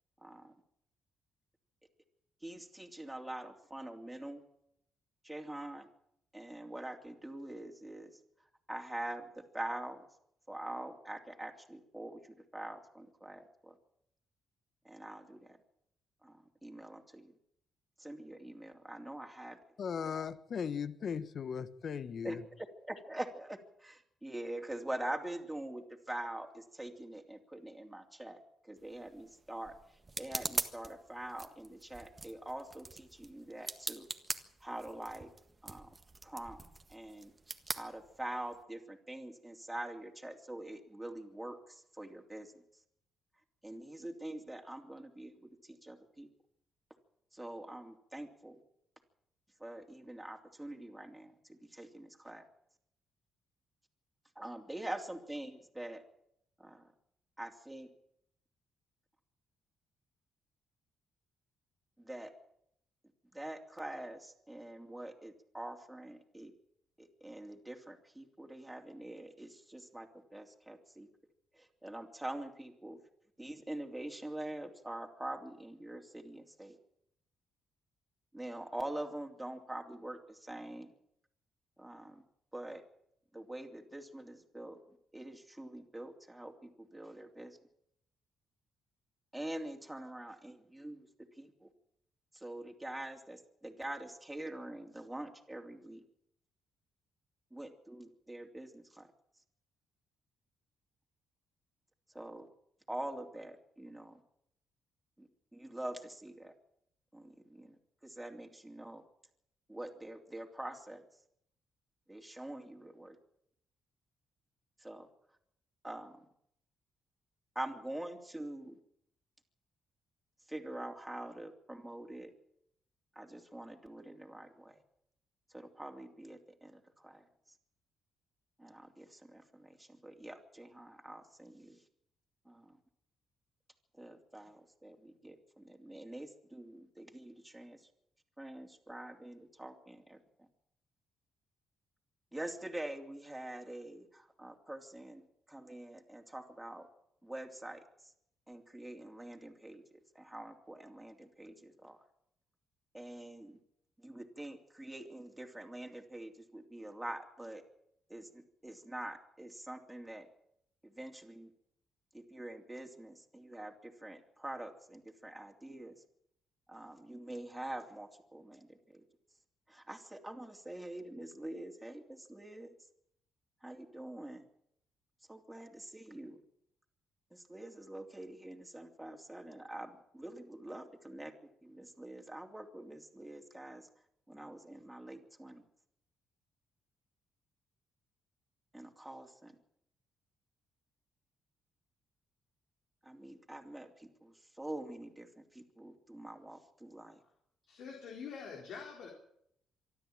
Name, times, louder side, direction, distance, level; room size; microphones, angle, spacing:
voice 1, 0.2-0.5 2.4-4.4 5.2-5.9 6.3-8.2 8.7-10.1 10.5-13.8 14.8-15.6 16.2-17.4 18.0-19.6 20.0-20.2 22.2-22.4 22.8-34.1 34.6-35.3 35.6-35.9 36.2-36.6 36.9-37.3 37.7-42.6 43.6-46.3 47.3-48.6 49.6-52.5 54.3-56.0 56.6-56.9 57.4-57.9 62.0-62.3 63.3-66.5 67.0-71.1 71.5-73.0 73.4-76.8 78.3-80.9 81.8-82.2 82.5-82.8 83.3-84.8 85.1-87.6 89.3-91.7 92.3-96.0 97.5-99.1 102.1-102.5 102.9-104.2 105.2-106.5 107.1-107.8 108.0-109.0 109.7-111.0 112.1-113.2 114.8-115.1 115.8-116.3 117.5-118.8 120.5-122.3 123.1-124.8 125.5-127.3 128.6-131.8 132.4-132.8 133.9-137.9 138.4-140.5 142.3-146.9 147.2-148.1 148.5-149.8 150.1-152.0 152.9-153.6 154.0-157.6 158.1-160.3 160.8-161.5 162.1-166.0 166.7-169.0 169.7-172.7 173.6-174.4 175.3-176.4 177.3-181.3 181.6-183.9 184.3-185.6 188.7-189.6 193.0-197.2, right 1 dB, 10° right, 3.1 m, -45 dB
voice 2, 19.8-22.4, left 7 dB, 55° left, 1.3 m, -38 dB
sound 1, 28.8-38.6, right 3 dB, 25° right, 1.7 m, -43 dB
voice 3, 197.7-199.1, left 6 dB, 75° left, 4.2 m, -45 dB
24.5 x 12.5 x 9.0 m
cardioid pair, 90°, 0 cm